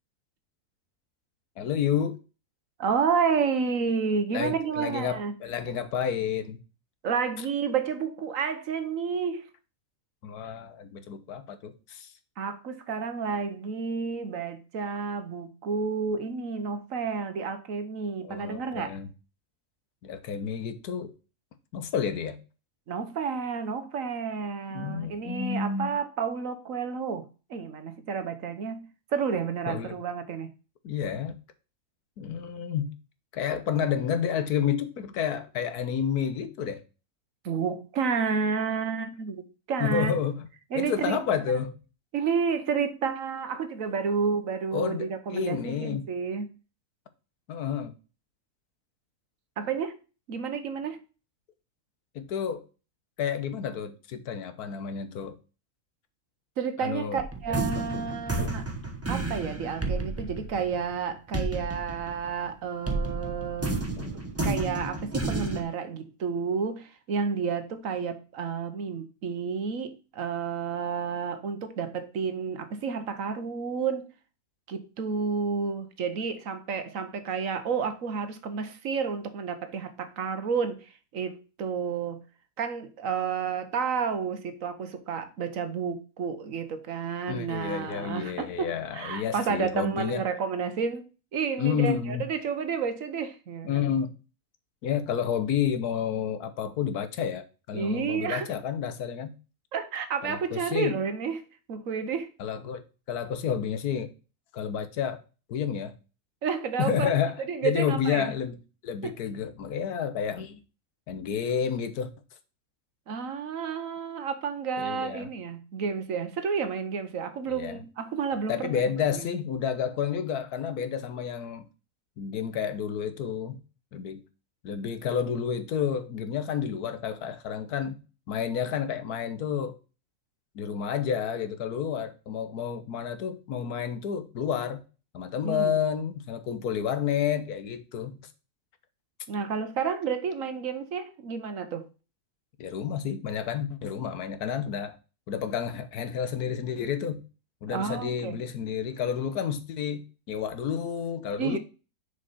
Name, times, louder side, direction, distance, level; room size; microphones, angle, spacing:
voice 1, 1.6-2.2 4.3-6.6 10.2-12.1 18.2-19.1 20.0-21.1 21.7-22.4 24.7-26.0 29.7-30.0 30.8-31.4 32.2-32.9 33.3-36.8 39.8-40.5 40.7-41.8 44.7-45.1 45.3-46.0 47.5-47.9 52.1-52.6 53.2-55.3 56.8-57.2 57.7-58.5 64.0-64.1 87.3-90.2 91.6-92.2 93.6-94.1 94.8-99.3 100.2-101.0 102.4-104.1 104.5-105.2 105.5-105.9 106.8-108.6 108.8-110.6 111.1-112.1 114.8-115.3 117.5-117.8 118.5-121.6 122.2-123.6 123.9-124.2 124.6-128.0 128.3-129.8 130.5-134.8 135.1-138.2 142.6-145.0 145.3-147.2 147.6-151.6, left 8 dB, 85° left, 1.4 m, -30 dB
voice 2, 2.8-5.4 7.0-9.4 12.4-19.0 22.9-30.5 37.4-39.4 39.7-40.2 40.7-41.2 41.5-41.6 42.1-46.5 49.6-49.9 50.3-51.0 56.6-58.7 59.1-63.8 64.4-74.1 74.7-80.8 81.1-82.2 82.6-91.1 91.3-93.9 97.7-98.5 99.7-101.4 101.7-102.3 106.4-107.1 107.5-108.3 109.0-109.1 113.1-118.7 135.4-135.7 139.3-141.9 147.7-148.4 151.4-151.6, right 6 dB, 65° right, 1.3 m, -30 dB
sound 1, 57.2-62.5 62.9-65.6, right 2 dB, 10° right, 0.9 m, -31 dB
6.5 x 4.9 x 4.1 m
omnidirectional pair, 1.6 m